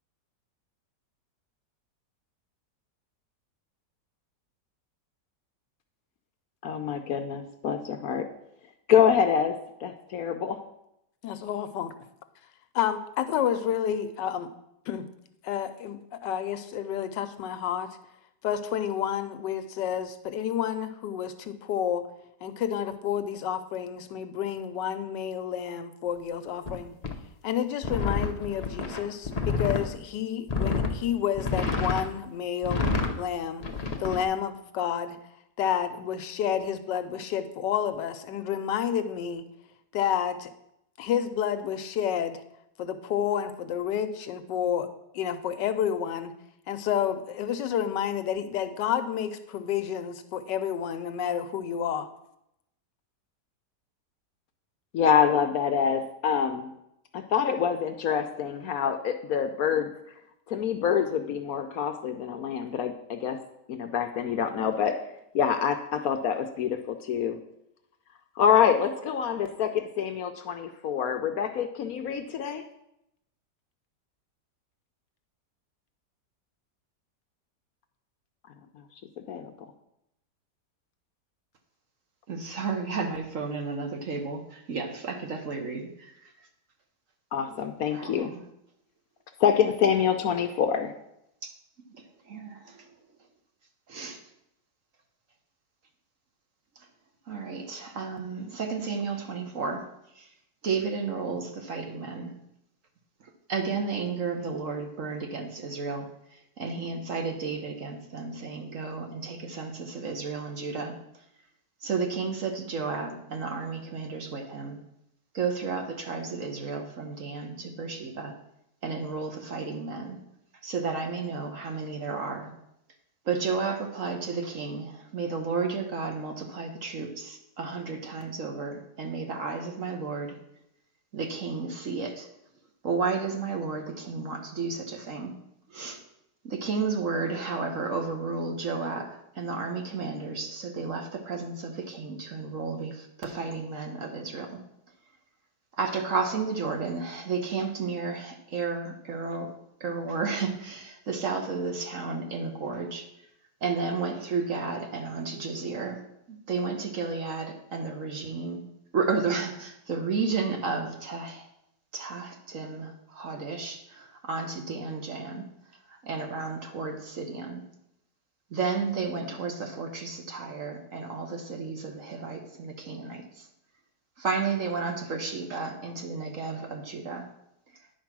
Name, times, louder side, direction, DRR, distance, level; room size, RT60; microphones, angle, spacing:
voice 1, 6.6-8.3 8.9-10.6 54.9-56.7 57.1-59.9 60.5-63.4 63.7-65.0 65.3-67.4 68.4-72.6 79.3-79.5 87.3-88.3 89.4-90.9, left 8 dB, 65° left, 7 dB, 1.0 m, -26 dB
voice 2, 11.2-11.9 12.7-14.5 14.9-15.1 15.4-18.0 18.4-22.1 22.4-26.9 27.4-32.9 33.2-33.6 34.0-35.2 35.6-39.4 39.9-40.5 41.0-42.4 42.8-46.3 46.7-52.1, left 9 dB, 90° left, 11 dB, 1.4 m, -30 dB
sound 1, 26.7-26.8 27.0-27.1 27.8-29.9 30.5-30.9 31.3-32.0 32.6-33.1 33.6-34.2, left 4 dB, 40° left, 0.5 m, -28 dB
voice 3, 82.3-86.3 87.9-88.4 91.4-91.5 91.9-92.9 93.9-94.2 97.3-99.9 100.1-100.3 100.6-102.3 103.5-111.0 111.8-114.8 115.3-118.4 118.8-120.2 120.6-122.5 123.2-130.4 131.1-132.3 132.8-135.3 135.7-136.0 136.4-144.6 145.8-149.5 149.8-153.1 153.6-156.0 156.3-158.6 158.9-161.5 161.9-165.5 165.9-167.6 168.5-173.5 174.2-177.3 177.7-177.8, right 4 dB, 50° right, 3 dB, 1.3 m, -32 dB
10.5 x 4.6 x 6.0 m, 0.80 s
omnidirectional pair, 1.9 m